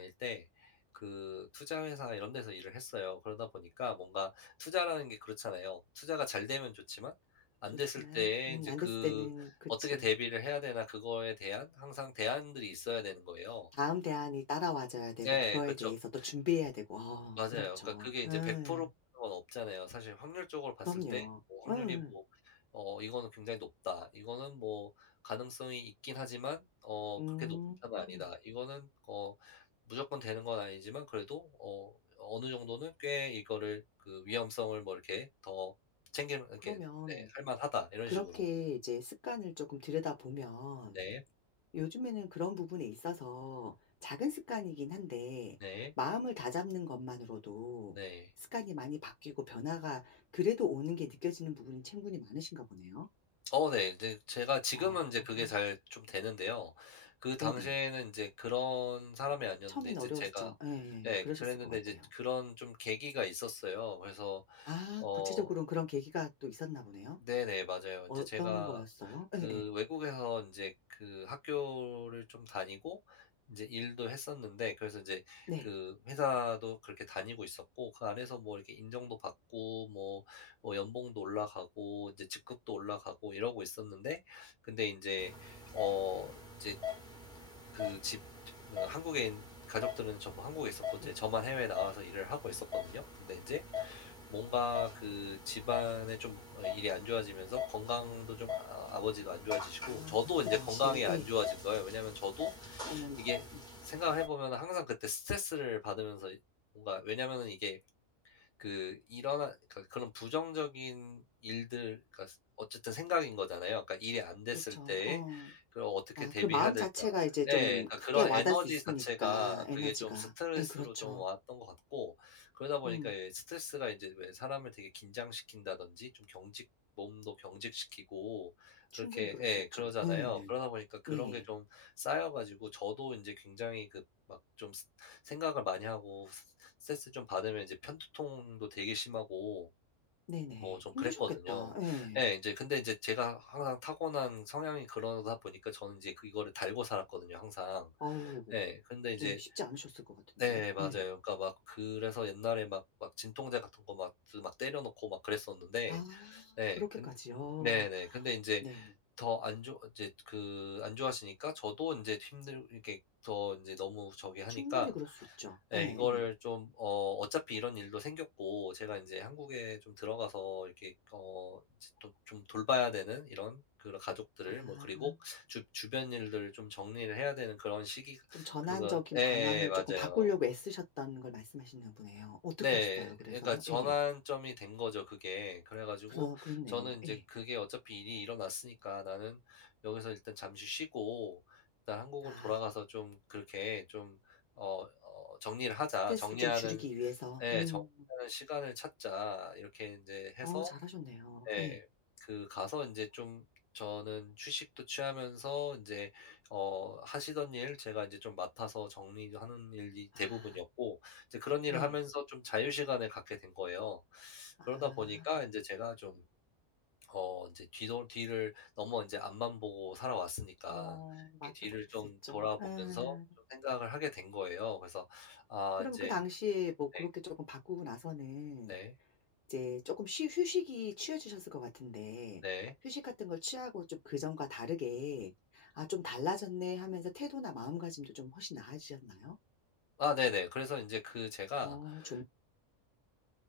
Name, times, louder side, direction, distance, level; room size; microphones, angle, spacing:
voice 1, 0.0-7.1 7.6-9.3 9.8-13.7 15.2-15.9 17.4-18.9 19.1-22.2 22.5-27.6 27.8-31.9 32.2-35.7 36.1-36.8 37.1-38.3 40.9-41.2 45.6-45.9 47.9-48.3 53.5-60.5 61.0-65.5 67.2-68.8 69.1-69.2 69.4-86.8 87.7-88.2 88.6-89.4 89.7-103.5 103.8-106.4 106.7-107.8 108.2-112.3 112.7-116.8 117.5-126.6 127.0-134.0 134.3-139.7 140.6-147.9 148.2-149.4 150.4-157.1 157.6-158.9 159.2-163.0 163.2-164.9 165.7-180.2 182.6-191.6 191.9-194.2 194.6-196.8 197.4-197.8 198.1-200.7 201.5-201.9 202.3-203.4 203.7-216.2 217.1-223.2 223.5-226.2 226.9-227.0 228.7-228.9 232.4-232.7 240.0-242.2, left 8 dB, 90° left, 1.2 m, -38 dB
voice 2, 8.0-10.1 13.7-15.3 15.5-18.9 20.9-21.4 21.7-22.1 27.2-27.7 28.1-28.2 36.6-37.3 38.1-41.0 41.7-43.7 44.0-48.0 48.5-53.1 54.8-54.9 55.4-55.5 57.4-57.7 59.7-62.0 64.7-67.2 68.1-69.6 75.5-75.7 91.0-91.1 99.9-100.2 100.5-101.2 102.9-103.3 114.7-115.5 116.2-117.9 118.1-121.2 122.8-123.1 128.9-129.4 129.7-130.5 131.1-131.4 140.3-142.2 148.0-148.4 149.2-150.1 150.5-151.0 155.9-157.8 158.6-158.8 164.5-165.1 165.4-166.2 174.6-175.1 178.3-183.9 186.1-187.2 192.2-192.5 196.1-197.9 200.4-201.8 210.1-210.4 211.7-211.9 214.6-215.2 220.7-221.5 222.2-223.3 225.8-228.7 229.5-232.4 232.8-239.4 241.6-242.2, left 8 dB, 55° left, 0.6 m, -39 dB
sound 1, 85.2-104.3, left 7 dB, 5° left, 0.3 m, -44 dB
2.3 x 2.3 x 2.3 m
omnidirectional pair, 1.4 m